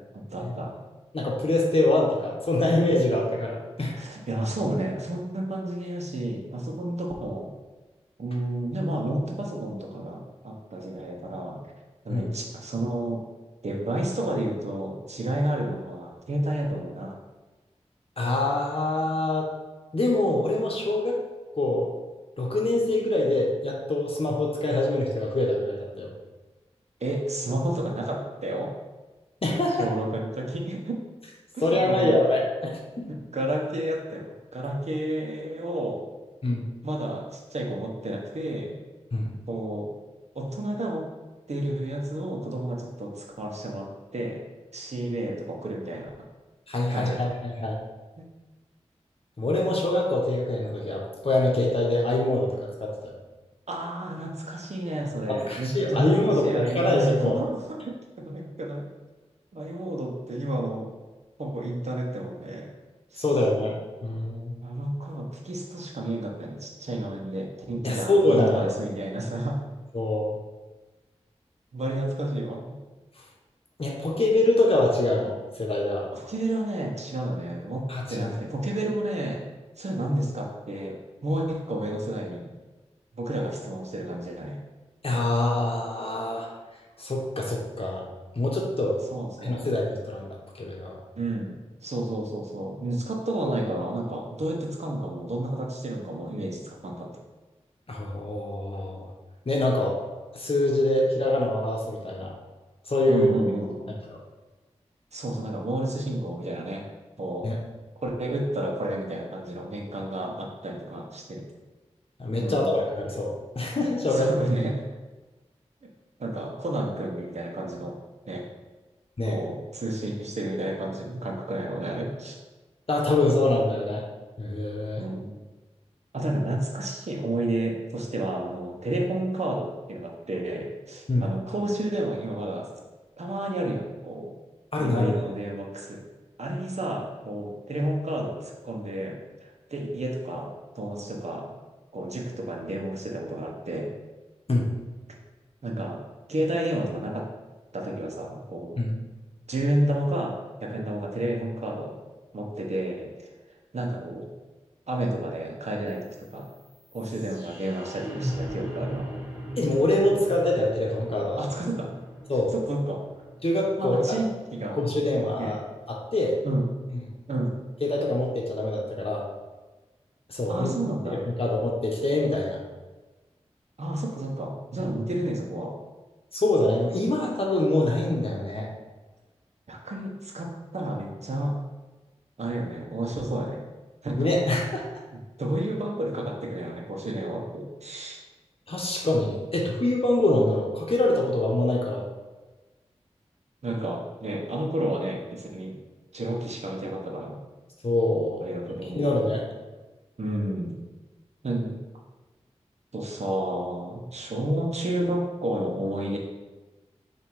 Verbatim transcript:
なんか、なんかプレステワンとか、そんなイメージがあったから。いや、そうね。そんな感じやし、パソコンとかも、うーん、で、まあ、ノートパソコンとかがあった時代だから、でもね、うん。ちその、デバイスとかで言うと、違いがあるのは、携帯だと思うな。あー、でも俺も小学校ろくねん生ぐらいでやっとスマホを使い始める人が増えたぐらいだったよ。え、スマホとかなかったよ。小ろくの時。それはないやろね。ガラケーやったよ。ガラケーを、うん。まだちっちゃい子持ってなくて、うん。こう、大人が持ってるやつを子供がちょっと使わせてもらって、C メールとか送るみたいなはいはいはい感じだった。はいはい。俺も小学校低学年の時は親の携帯で i モードとか使ってたよ。ああ、懐かしいね、それ。めっ懐かしい。ちゃ i モードとか聞かないし、も聞かない聞かない。i モードって今のほぼインターネットだもんね。う。そうだよね。うん。あの頃テキストしか見えんかったよね。ちっちゃい画面で、天いや、気がそうだね。どうとかですみたいなさ。そバリ懐かしいわ。う。いや、ポケベルとかは違うの、世代が。ポケベルはね、違うね。持っあ、違う。てなくて、ポケベルもね、それ何ですかって、もう一個上の世代に僕らが質問してる感じじゃない。あー、そっかそっか。もうちょっとそうそ前の世代の人なんだ、ポケベルは。う。うん。そうそうそうそう。で使ったことないから、なんか、どうやって使うのかも、どんな形してるのかもイメージつかなかった。おー。ね、なんか、数字でひらがなを表すみたいな、そううんいうイメージうんうん。なんだけど。そうそう、なんか、モールス信号みたいなね。こね、う、これ打ったらこれみたいな感じの変換があったりとかして。めっちゃ頭うん。がかかりそう。小学校で。そうね。なんか、コナン君みたいな感じの、ね、ねこう、通信してるみたいな感じの感覚なんやろうね、あれ。あ、多分そうなんだよね。へえ。うん。あとなんか懐かしい思い出としては、あの、テレフォンカードっていうのがあって、あの、うん。公衆電話今まだたまにあるよ。こう、あるね、あるね。今の電話ボックス。あれにさ、こう、テレフォンカードを突っ込んで、で、家とか友達とか、こう、塾とかに電話してたことがあって、うん。なんか、携帯電話とかなかった時はさ、こう、うん。じゅうえん玉かひゃくえん玉かテレフォンカード持ってて、なんかこう、雨とかで帰れない時とか、公衆電話から電話したりした記憶があるわ。でも俺も使ってたよ、テレフォンカードあ、は。使ってた。そっかそっか。う。中学まあ、校とか地域が、公衆電ね、話あって、うん、うん。携帯とか持ってっちゃダメだったから、そう、あ、そうなんだ。テレフォンカード持ってきて、みたいな。あ、そっかそっか。じゃあ似てるね、そこそうだね。今は多分もうないんだよね。は。逆に使ったらめっちゃ、あれよね、面白そうだね。ね。どういう番号でかかってくるよね、公衆電話って。確かに。え、どういう番号なんだろう。かけられたことがあんまないから。なんかね、あの頃はね、別にチェロキしか見てなかったから、あれだけそう。気になど、るね。うん。うんとさ、小中学校の思い出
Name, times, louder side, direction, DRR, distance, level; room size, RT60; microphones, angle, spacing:
voice 1, 0.1-0.7 4.0-7.5 8.2-11.6 12.0-13.2 13.6-17.2 27.0-28.7 29.7-31.0 31.5-32.2 33.1-36.0 36.8-38.7 39.5-39.9 40.3-41.1 41.5-44.4 44.7-46.2 46.9-47.2 48.2-48.3 53.7-58.9 59.5-60.9 61.4-62.7 63.1-63.2 64.6-69.6 71.7-72.8 76.1-79.4 79.8-82.5 83.1-84.6 89.1-89.7 91.2-91.5 91.8-97.2 103.1-103.9 105.1-106.8 107.2-107.5 108.0-111.4 112.4-112.8 114.1-114.8 116.2-118.0 118.3-118.4 119.2-122.4 125.0-125.4 126.1-132.7 133.2-134.3 134.8-136.0 136.4-141.5 141.9-143.9 145.6-146.0 146.3-147.3 147.7-148.8 149.5-152.0 152.3-153.3 153.7-154.3 154.9-156.5 156.9-159.1 161.4-161.9 162.5-163.0 163.8-164.9 165.4-165.6 166.4-166.7 167.3-167.5 170.5-171.3 173.8-175.8 179.7-181.6 182.4-183.6 184.0-184.3 185.1-188.2 193.6-195.8 196.1-197.4 198.4-199.1 200.2-200.7 201.4-201.8 202.9-206.2, right 1 dB, 70° right, 0 dB, 1.1 m, -31 dB
voice 2, 1.1-3.9 12.1-12.3 18.2-19.5 19.9-21.2 21.6-21.9 22.4-26.1 29.4-29.8 31.6-33.1 36.4-36.7 39.1-39.3 46.7-47.7 49.4-53.1 55.5-57.4 63.2-64.5 67.8-68.7 69.9-70.4 73.8-76.1 77.9-78.3 85.0-86.5 87.0-88.1 88.3-89.0 89.4-91.0 97.9-99.1 99.4-100.0 100.3-102.3 102.9-103.3 104.1-104.2 107.4-107.6 112.2-114.3 119.2-119.4 122.9-124.0 124.4-125.0 131.1-131.3 134.7-135.1 144.5-144.7 148.8-149.0 159.6-161.4 162.3-162.5 163.4-164.2 164.8-165.6 165.9-166.4 167.8-169.3 170.3-170.7 171.2-172.6 176.3-178.7 184.2-184.8 188.7-192.1 197.8-198.4 198.9-199.4, left 1 dB, 55° left, -2 dB, 1.1 m, -25 dB
sound 1, 155.9-165.9, equal, 10° right, 1.7 m, -38 dB
7.0 x 2.9 x 4.8 m, 1.2 s
cardioid pair, 45°, 12 cm